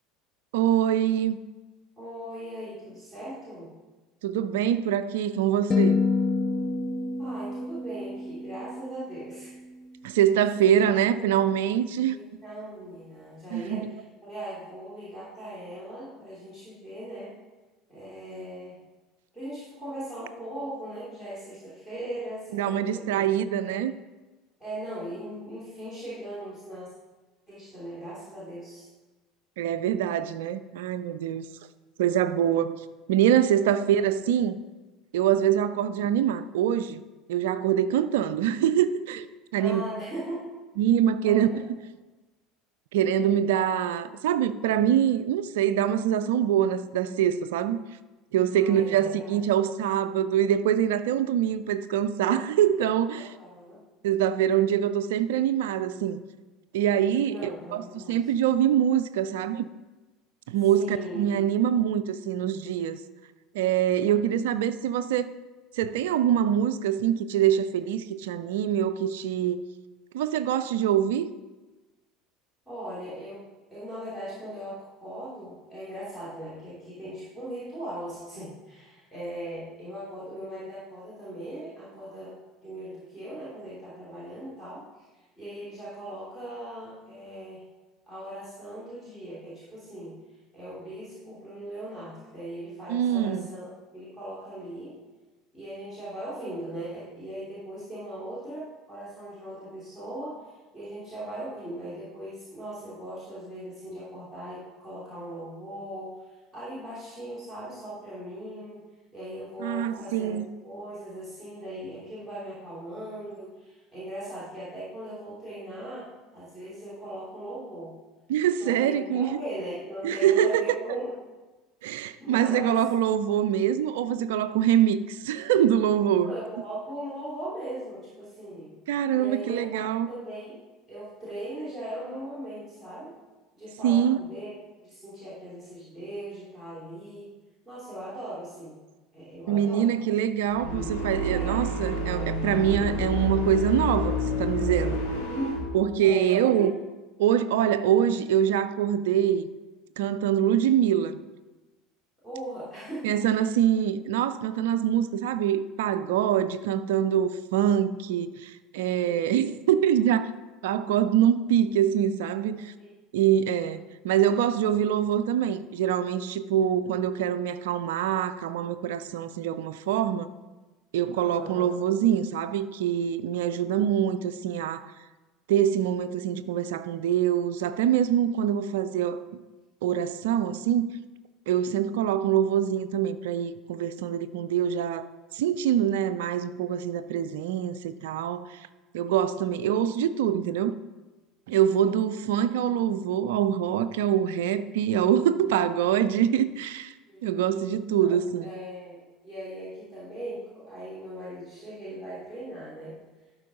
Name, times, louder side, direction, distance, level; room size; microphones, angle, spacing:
voice 1, 0.5-1.4 4.2-6.1 10.0-12.2 13.5-13.9 22.5-23.9 29.6-31.4 32.0-32.8 33.1-34.6 35.1-37.0 37.3-39.3 39.5-39.8 40.8-41.5 42.9-47.8 48.3-53.3 54.0-56.2 56.7-59.7 60.5-63.0 63.5-65.3 65.7-69.6 70.1-71.3 92.9-93.5 109.6-110.5 118.3-119.3 120.0-120.7 121.8-126.3 128.9-130.1 133.8-134.2 139.5-145.0 145.7-146.7 147.2-149.5 150.0-151.2 153.0-160.3 160.6-162.7 163.1-170.3 170.9-174.9 175.5-179.2 179.8-181.0 181.5-185.1 185.3-188.6 188.9-190.7 191.5-196.9 197.2-198.5, right 10 dB, 65° right, 0.3 m, -24 dB
voice 2, 2.0-3.7 7.2-9.5 10.6-10.7 11.2-11.4 12.1-17.3 17.9-18.8 19.3-23.3 23.6-23.8 24.6-26.9 27.5-28.9 39.6-40.4 41.2-41.6 48.5-49.3 53.1-53.8 57.3-58.2 60.7-61.2 72.7-73.4 73.7-82.3 82.6-87.6 88.1-90.2 90.5-95.0 95.5-108.8 109.1-118.0 118.6-121.1 122.2-122.8 126.2-128.7 129.1-129.7 130.1-130.6 130.9-133.2 133.5-137.3 137.6-138.8 139.1-139.9 140.7-141.0 141.3-141.7 145.1-145.6 146.0-146.7 152.2-153.1 159.0-159.2 162.8-162.9 171.1-171.7 197.1-197.3 198.0-203.0, right 1 dB, 5° left, 2.9 m, -39 dB
sound 1, 5.7-10.0, left 4 dB, 35° left, 0.6 m, -28 dB
sound 2, 140.4-145.7, left 1 dB, 70° left, 1.9 m, -29 dB
12.0 x 4.4 x 3.8 m
figure-of-eight pair, 65°, 0 cm